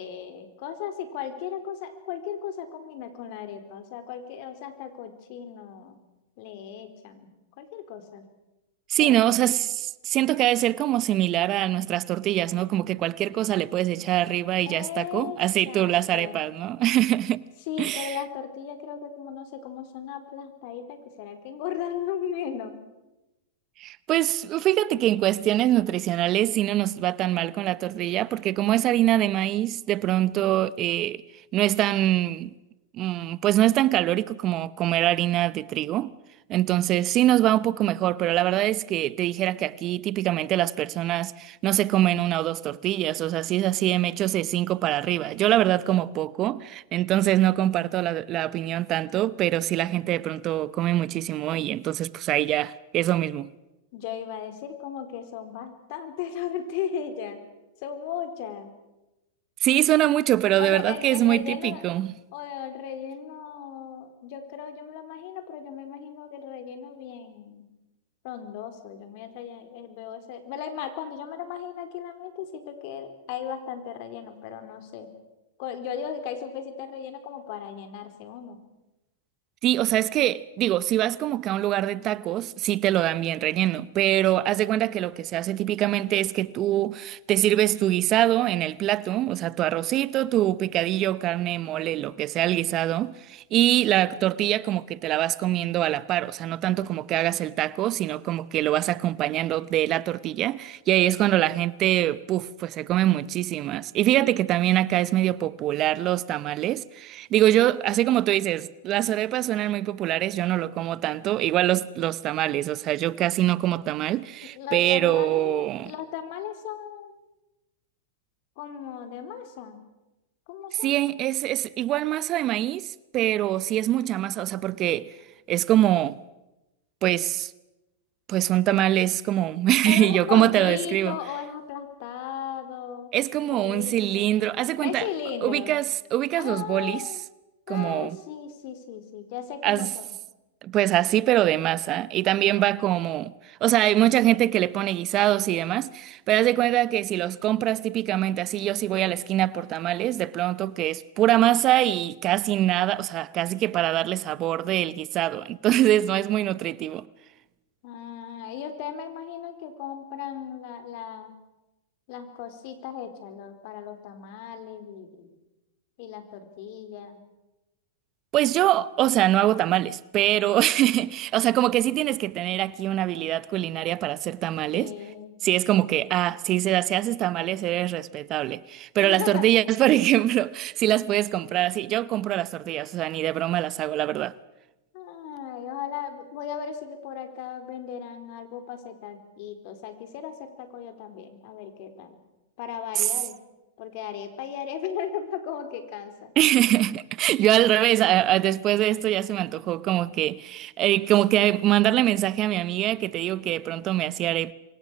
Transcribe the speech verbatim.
eh, cosas así, cualquier cosa, cualquier cosa combina con la arepa, o sea, cualquier, o sea, hasta cochino le echan, cualquier cosa. Sí, ¿no? O sea, s- siento que debe ser como similar a nuestras tortillas, ¿no? Como que cualquier cosa le puedes echar arriba y ya es taco. Así tú las arepas, Exacto. ¿no? Sí, pero las tortillas creo que como no sé cómo son aplastaditas, que será que engordan menos. Pues fíjate que en cuestiones nutricionales sí no nos va tan mal con la tortilla, porque como es harina de maíz, de pronto eh, no es tan, mm, pues no es tan calórico como comer harina de trigo. Entonces sí nos va un poco mejor, pero la verdad es que te dijera que aquí típicamente las personas no se comen una o dos tortillas, o sea, si es así, me echo de cinco para arriba. Yo la verdad como poco, entonces no comparto la, la opinión tanto, pero sí la gente de pronto come muchísimo y entonces pues ahí ya, eso mismo. Yo iba a decir como que son bastantes tortillas, son muchas. Sí, suena mucho, pero de Bueno, verdad el, que es el muy relleno, típico. o el relleno, yo creo, yo me lo imagino, pero yo me imagino que el relleno bien frondoso. Yo me relle- eh, veo ese, me lo ima- cuando yo me lo imagino aquí en la mente, siento que hay bastante relleno, pero no sé. Co- Yo digo que hay suficiente relleno como para llenarse uno. Sí, o sea, es que, digo, si vas como que a un lugar de tacos, sí te lo dan bien relleno, pero haz de cuenta que lo que se hace típicamente es que tú te sirves tu guisado en el plato, o sea, tu arrocito, tu picadillo, carne, mole, lo que sea el guisado, y la tortilla como que te la vas comiendo a la par, o sea, no tanto como que hagas el taco, sino como que lo vas acompañando de la tortilla, y ahí es cuando la gente, puf, pues se come muchísimas. Y fíjate que también acá es medio popular los tamales. Digo yo, así como tú dices, las arepas suenan muy populares, yo no lo como tanto, igual los, los tamales, o sea, yo casi no como tamal, Los pero tamales, los tamales son como de masa. ¿Cómo son? sí, es, es igual masa de maíz, pero sí es mucha masa, o sea, porque es como, pues, pues un tamal es como, ¿Es y un yo cómo te lo describo. cuadrito o es aplastado? Es como un Eh, cilindro, haz de es cuenta, cilindro. ubicas, ubicas los Ah, bolis, ah, como sí, sí, sí, sí, ya sé cómo son. As- pues así, pero de masa. Y también va como, o sea, hay mucha gente que le pone guisados y demás, pero haz de cuenta que si los compras típicamente así, yo sí voy a la esquina por tamales, de pronto que es pura masa y casi nada, o sea, casi que para darle sabor del guisado. Entonces no es muy nutritivo. Ah, y ustedes me imagino que compran la, la, las cositas hechas, ¿no? Para los tamales y, y las tortillas. Pues yo, o sea, no hago tamales, pero, o sea, como que sí tienes que tener aquí una habilidad culinaria para hacer tamales. Sí. Sí, es como que, ah, sí, se- si haces tamales eres respetable. Pero las tortillas, por ejemplo, sí las puedes comprar así. Yo compro las tortillas, o sea, ni de broma las hago, la verdad. Ay, ojalá, voy a ver si por acá venderán algo para hacer taquito. O sea, quisiera hacer taco yo también, a ver qué tal. Para variar, porque arepa y arepa, arepa como que cansa. Yo al revés, a- a- después de esto ya se me antojó como que, eh, como que mandarle mensaje a mi amiga que te digo que de pronto me hacía arepas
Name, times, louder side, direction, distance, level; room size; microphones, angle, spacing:
voice 1, 0.0-6.0 6.4-7.3 7.6-8.3 9.0-9.6 14.7-15.4 15.6-16.4 17.7-22.8 53.9-57.4 57.8-58.7 60.6-61.8 62.3-67.6 68.2-75.1 75.6-78.6 104.2-104.3 114.5-117.1 118.6-119.8 120.5-120.9 129.8-133.1 133.5-134.4 134.8-135.7 136.4-137.2 137.7-140.0 157.8-161.4 162.1-165.3 166.0-167.2 174.7-175.4 179.0-179.5 184.9-192.2 192.6-193.4 193.8-196.3, left 9 dB, 55° left, 4.2 m, -36 dB
voice 2, 8.9-17.4 17.8-18.2 23.8-31.2 31.5-32.5 33.0-36.1 36.5-53.5 59.6-62.1 79.6-115.9 120.7-125.1 125.5-126.2 127.0-127.5 128.3-131.2 133.1-135.1 135.4-137.1 137.7-138.2 139.6-139.9 140.6-157.1 168.3-174.9 175.4-184.3 193.0-193.1 196.4-204.5, right 14 dB, 40° right, 0.8 m, -24 dB
28.0 x 24.0 x 6.4 m
hypercardioid pair, 115°, 0 cm